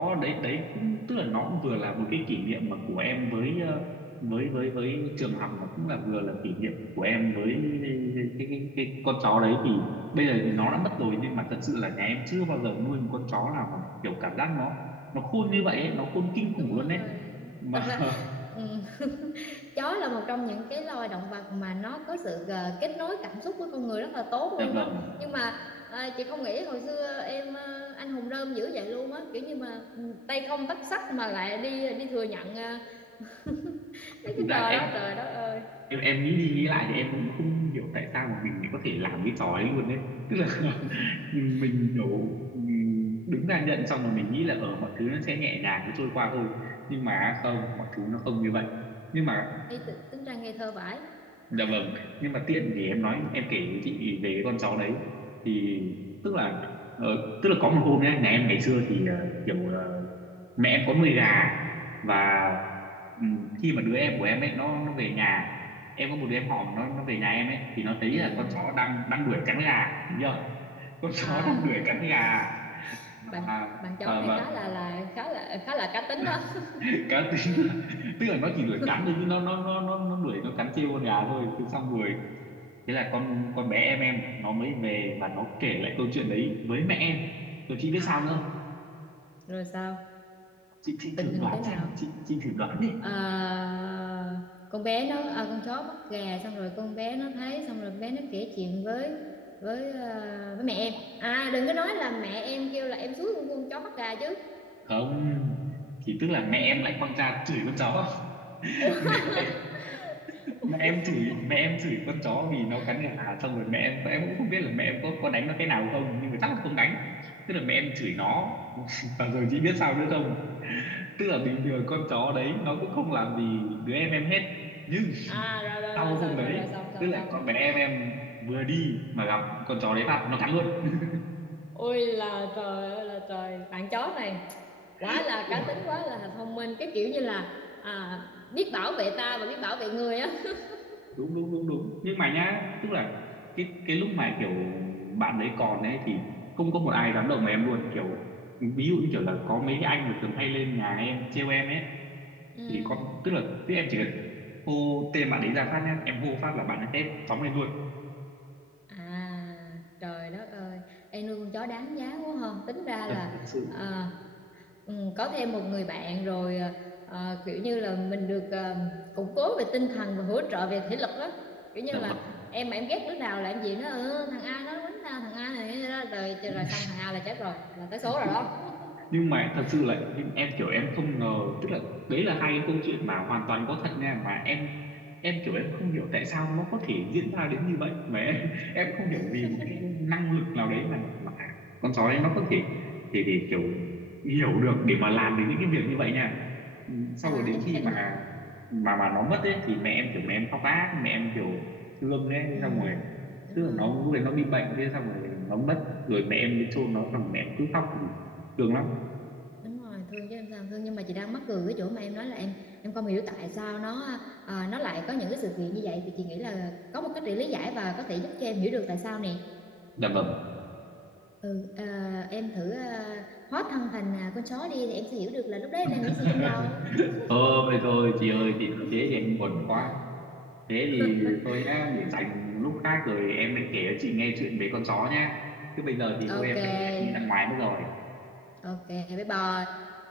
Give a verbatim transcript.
Đó, đấy đấy cũng tức là nó cũng vừa là một cái kỷ niệm mà của em với ờ, với với với trường học, mà cũng là vừa là kỷ niệm của em với cái cái, cái con chó đấy. Thì bây giờ thì nó đã mất rồi, nhưng mà thật sự là nhà em chưa bao giờ nuôi một con chó nào mà kiểu cảm giác nó nó khôn như vậy ấy, nó khôn kinh khủng Đúng luôn đấy. rồi. Thật Mà ra ừm, chó là một trong những cái loài động vật mà nó có sự, ờ, kết nối cảm xúc với con người rất là tốt dạ luôn á. vâng, Nhưng mà, ờ, chị không nghĩ hồi xưa em, ơ, anh hùng rơm dữ vậy luôn á, kiểu như mà, ừm, tay không tấc sắt mà lại đi đi thừa nhận, ờ, mấy cái thực ra trò đó, em trời đất ơi! em em nghĩ đi nghĩ lại thì em cũng không hiểu tại sao mà mình lại có thể làm cái trò ấy luôn đấy. Tức là mình kiểu ừm, đứng ra nhận, xong rồi mình nghĩ là ở mọi thứ nó sẽ nhẹ nhàng nó trôi qua thôi, nhưng mà không, mọi thứ nó không như vậy. Nhưng mà Ê, t tính ra ngây thơ vãi. dạ vâng, nhưng mà tiện thì em nói em kể với chị về cái con chó đấy. Thì tức là ờ, tức là có một hôm nhé, nhà em ngày xưa thì ờ, kiểu ờ, mẹ em có nuôi gà. Và ừm, khi mà đứa em của em ấy nó nó về nhà, em có một đứa em họ mà nó nó về nhà em ấy, thì nó thấy là con chó Ừm, đang đang đuổi cắn gà, hiểu chưa? Con chó đang đuổi cắn gà. bạn và, bạn chó và, này khá và là là khá là khá là cá tính đó. cá tính là, tức là nó chỉ đuổi cắn thôi, chứ nó nó nó nó nó đuổi nó cắn trêu con gà thôi. Thế xong rồi, thế là con con bé em em nó mới về và nó kể lại câu chuyện đấy với mẹ em. Rồi chị biết sao nữa không? Rồi sao? chị chị thử Tình hình thế đoán xem, nào? chị chị thử đoán đi. À, con bé nó à, con chó bắt gà xong rồi con bé nó thấy xong rồi bé nó kể chuyện với với à, với mẹ em. À đừng có nói là mẹ em kêu là em suốt con con chó bắt gà chứ. Không, thì tức là mẹ em lại quăng ra chửi con chó. mẹ, mẹ em chửi mẹ em chửi con chó vì nó cắn gà. Xong rồi mẹ em em cũng không biết là mẹ em có có đánh nó cái nào không, nhưng mà chắc là không đánh. Tức là mẹ em chửi nó. Và rồi chị biết sao nữa không? Tức là bình thường con chó đấy nó cũng không làm gì đứa em em hết, nhưng À rồi rồi sau rồi hôm xong rồi đấy, rồi xong tức xong là xong. con bé em em vừa đi mà gặp con chó đấy phát nó cắn luôn. Ôi là trời ơi là trời, bạn chó này quá là cá tính, quá là thông minh, cái kiểu như là à, biết bảo vệ ta và biết bảo vệ người á. Đúng đúng đúng đúng, nhưng mà nhá, tức là cái cái lúc mà kiểu bạn đấy còn ấy thì không có một ai dám động vào em luôn. Kiểu ví dụ như kiểu là có mấy cái anh mà thường hay lên nhà em trêu em ấy, thì con Ừ. tức là tức em chỉ cần hô tên bạn ấy ra phát nhá, em hô phát là bạn ấy sẽ phóng lên luôn. À, trời đất ơi, em nuôi con chó đáng giá quá ha. Tính ra Thật, là thật sự. à, ừm, có thêm một người bạn rồi à, à, kiểu như là mình được à, củng cố về tinh thần và hỗ trợ về thể lực á. Kiểu như Dạ là vâng. em mà em ghét đứa nào là em gì nó ừ, thằng A nó quýnh tao, thằng A này đó, rồi rồi xong thằng A là chết rồi, là tới số rồi đó. Nhưng mà thật sự là em, em kiểu em không ngờ, tức là đấy là hai cái câu chuyện mà hoàn toàn có thật nha, mà em em kiểu em không hiểu tại sao nó có thể diễn ra đến như vậy. Mà em em không hiểu vì một cái năng lực nào đấy mà, mà con sói nó có thể thì thì kiểu hiểu được để mà làm được những cái việc như vậy nha. Ừ, sau rồi À, đến em khi em mà mà mà nó mất ấy, thì mẹ em kiểu mẹ em khóc ác, mẹ em kiểu thương ấy. Xong rồi ừm, tức đúng là nó rồi. lúc đấy nó bị bệnh, thế xong rồi nó mất, rồi mẹ em đi chôn nó, xong rồi mẹ em cứ khóc, thương lắm. Đúng rồi, thương chứ em sao không thương, nhưng mà chị đang mắc cười cái chỗ mà em nói là em em không hiểu tại sao nó à, nó lại có những cái sự kiện như vậy, thì chị nghĩ là có một cách để lý giải và có thể giúp cho em hiểu được tại sao nè. Dạ vâng. Ừ, à, em thử à, hóa thân thành à, con chó đi thì em sẽ hiểu được là lúc đấy em đang nghĩ gì trong đầu. Thôi thôi chị ơi, chị nói thế thì em buồn quá. Thế thì thôi nhá, để dành lúc khác rồi em lại kể cho chị nghe chuyện về con chó nhá. Chứ bây giờ thì thôi Ok, em phải đi ra ngoài mất rồi. ok, bye bye.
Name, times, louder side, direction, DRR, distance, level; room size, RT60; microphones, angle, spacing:
voice 1, 0.0-3.9 4.2-9.9 10.1-14.8 15.1-17.1 17.6-18.2 24.6-25.1 34.3-34.9 35.9-48.7 49.1-49.5 51.5-55.1 55.4-56.6 57.0-60.1 60.6-61.6 62.0-62.6 63.2-65.5 66.0-70.5 70.8-73.8 74.0-74.5 76.2-76.4 76.8-82.2 82.9-87.3 87.7-88.5 90.8-93.1 104.9-105.7 106.1-108.2 108.6-109.5 110.5-117.0 117.5-124.5 124.9-125.4 125.9-126.7 127.0-131.3 135.0-135.7 141.1-143.2 143.6-146.2 146.6-148.2 148.6-151.9 152.7-154.1 154.7-157.8 163.1-163.2 163.5-163.9 171.9-172.1 176.5-176.9 178.0-178.4 179.1-184.7 185.2-191.5 191.8-192.7 193.1-193.8 194.2-196.4 196.9-198.2 198.7-201.6 202.0-203.0 203.5-208.1 208.6-208.9 220.0-220.4 225.8-230.1 230.7-235.4 235.8-237.9, right 1 dB, 45° right, 3 dB, 1.7 m, -28 dB
voice 2, 16.6-24.9 25.2-35.7 40.8-41.1 41.6-41.7 49.7-51.1 68.1-68.7 71.2-71.7 72.9-73.5 73.8-76.9 77.4-77.6 78.8-79.1 88.0-88.5 89.5-90.0 91.2-91.9 93.0-99.3 99.6-104.4 106.6-106.8 108.8-111.6 112.7-112.9 125.3-127.4 131.7-134.5 135.0-141.0 152.5-153.2 158.9-163.4 163.7-164.2 164.6-171.4 171.7-179.1 179.6-179.8 189.3-189.8 197.2-198.0 202.5-203.2 203.5-204.1 209.6-219.4 221.4-226.8 227.2-227.3 228.2-228.5 228.8-229.3 229.7-229.9 231.0-232.2 236.3-237.2 238.6-239.7, left 1 dB, 5° left, 4 dB, 1.0 m, -34 dB
28.5 x 12.0 x 9.4 m, 2.9 s
head